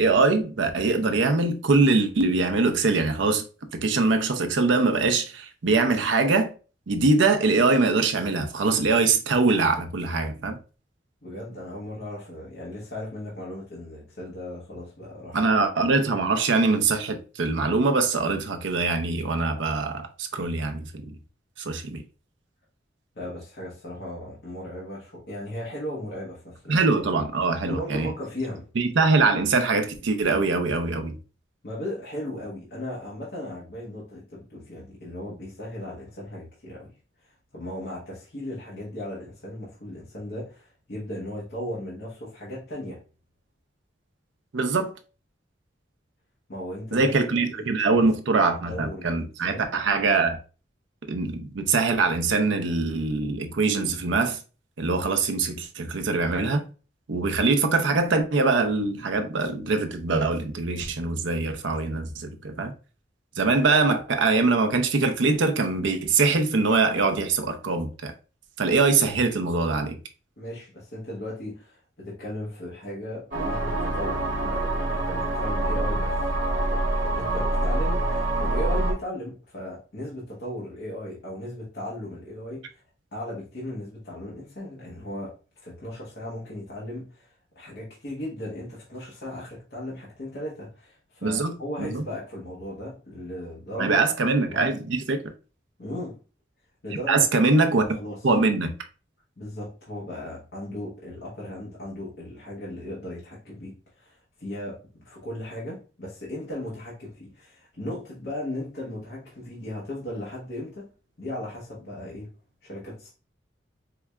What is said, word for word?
اي اي بقى يقدر يعمل كل اللي بيعمله اكسل. يعني خلاص ابلكيشن مايكروسوفت اكسل ده ما بقاش بيعمل حاجه جديده الاي اي ما يقدرش يعملها، فخلاص الاي اي استولى على كل حاجه، فاهم؟ بجد انا اول مره اعرف، يعني لسه عارف منك معلومه ان اكسل ده خلاص بقى راح. انا قريتها، ما اعرفش يعني من صحه المعلومه، بس قريتها كده يعني وانا بسكرول يعني في السوشيال ميديا. لا بس حاجه الصراحه مرعبه، شو يعني هي حلوه ومرعبه في نفس الوقت. حلو طبعا، اه انا حلو برضه يعني، بفكر فيها. بيسهل على الانسان حاجات كتير قوي قوي قوي قوي. ما بدأ حلو قوي، انا عامه انا عجباني النقطه اللي انت بتقول فيها دي، اللي هو بيسهل على الانسان حاجات كتير قوي. طب ما هو مع تسهيل الحاجات دي على الانسان، المفروض الانسان ده يبدأ ان هو يطور من نفسه في حاجات تانية. بالظبط. ما هو انت زي دلوقتي الكالكوليتر كده، اول ما اخترع مثلا اول كان ساعتها حاجه بتسهل على الانسان الايكويشنز في الماث، اللي هو خلاص يمسك الكالكوليتر يعملها، وبيخليه يفكر في حاجات تانية بقى، الحاجات بقى الديريفيتيف بقى والانتجريشن وازاي يرفع وينزل وكده، فاهم؟ زمان بقى ما ك- ايام لما ما كانش في كالكوليتر كان بيتسحل في ان هو يقعد يحسب ارقام وبتاع، فالاي اي سهلت الموضوع ده عليك. ماشي، بس انت دلوقتي بتتكلم في حاجة ممكن تتطور. انت بتتعلم الاي اي بيتعلم، فنسبة تطور الاي اي او نسبة تعلم الاي اي اعلى بكتير من نسبة تعلم الانسان، لان هو في اتناشر ساعة ممكن يتعلم حاجات كتير جدا، انت في اتناشر ساعة اخرك تتعلم حاجتين ثلاثة. بالظبط فهو بالظبط. هيسبقك في الموضوع ده هيبقى لدرجة اذكى منك، عايز دي الفكره، مم. يبقى لدرجة اذكى ان منك هو واقوى خلاص. منك. بالظبط، هو بقى عنده الابر هاند، عنده الحاجة اللي يقدر يتحكم بيك فيها في كل حاجة، بس انت المتحكم فيه. نقطة بقى ان انت المتحكم فيه دي هتفضل لحد امتى؟ دي على حسب بقى ايه شركات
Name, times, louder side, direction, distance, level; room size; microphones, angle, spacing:
voice 1, 0.0-3.4 3.7-6.5 6.9-10.6 15.3-21.1 21.6-22.0 26.7-28.1 28.8-31.2 44.5-44.9 46.9-50.4 51.1-54.4 54.8-56.7 57.1-62.7 63.4-68.1 68.6-70.0 91.2-92.0 93.8-95.2 97.1-97.8 98.2-98.7, right 3 dB, 80° right, 0.5 m, -23 dB
voice 2, 11.2-15.5 23.1-26.8 27.7-28.7 31.6-36.9 37.2-43.0 46.5-47.1 47.5-47.7 47.9-48.1 48.7-49.7 70.4-82.8 83.1-94.0 94.4-94.8 95.8-96.2 96.8-98.3 99.4-110.9 111.2-112.3 112.6-113.1, left 1 dB, 55° left, 0.9 m, -37 dB
sound 1, 73.3-78.9, right 2 dB, 45° right, 0.7 m, -25 dB
4.6 x 2.2 x 2.2 m
head